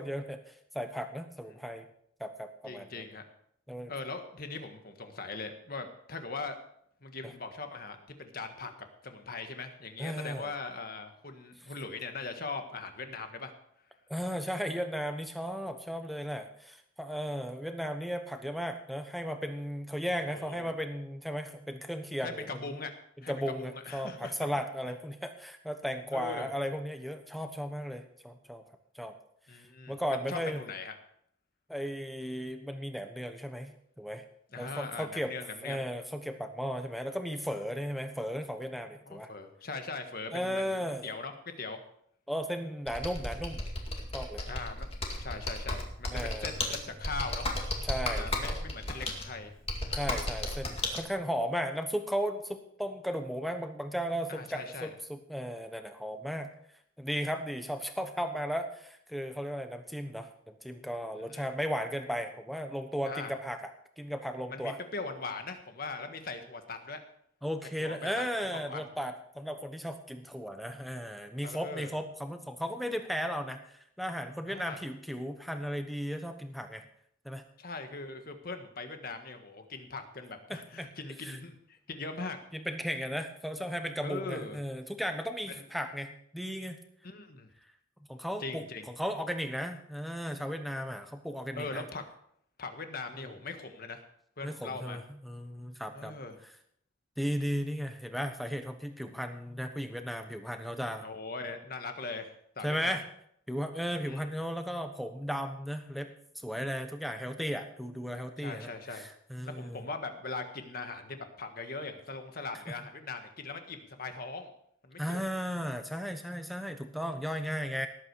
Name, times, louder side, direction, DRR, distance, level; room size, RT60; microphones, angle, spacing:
voice 1, 0.0-1.9 2.2-3.0 3.7-3.9 7.2-7.3 10.0-10.5 14.1-22.5 23.3-28.6 28.9-29.1 29.9-30.6 31.7-34.2 34.6-35.3 35.6-39.3 40.3-41.1 42.3-43.6 44.1-44.4 46.1-46.5 47.8-48.3 49.9-56.5 57.0-63.7 64.0-64.8 67.4-76.9 77.2-77.4 80.5-80.9 81.2-81.4 82.5-86.8 88.1-91.8 93.2-93.3 94.4-96.1 97.2-101.0 102.6-103.0 103.5-109.8 115.0-117.9, equal, ahead, 6 dB, 1.1 m, -35 dB
voice 2, 2.7-3.2 3.9-6.6 7.0-8.7 9.0-13.5 20.3-20.7 22.2-22.9 23.2-24.3 26.1-26.5 29.5-30.9 34.5-35.8 39.1-41.8 44.5-44.9 45.2-47.5 48.1-49.5 54.3-54.9 61.3-61.4 63.1-63.3 64.5-67.0 67.8-68.2 68.7-68.8 71.4-71.9 74.5-74.8 77.6-82.4 84.0-84.6 87.0-87.5 88.4-88.8 91.5-92.0 92.6-94.0 94.4-95.0 95.9-96.4 101.0-103.0 104.0-104.2 108.4-109.1 109.4-114.5 114.8-115.2, left 3 dB, 45° left, 6 dB, 1.5 m, -40 dB
Computer keyboard, 42.9-51.0, left 2 dB, 30° left, 2.1 m, -34 dB
18.5 x 8.4 x 4.8 m, 0.69 s
head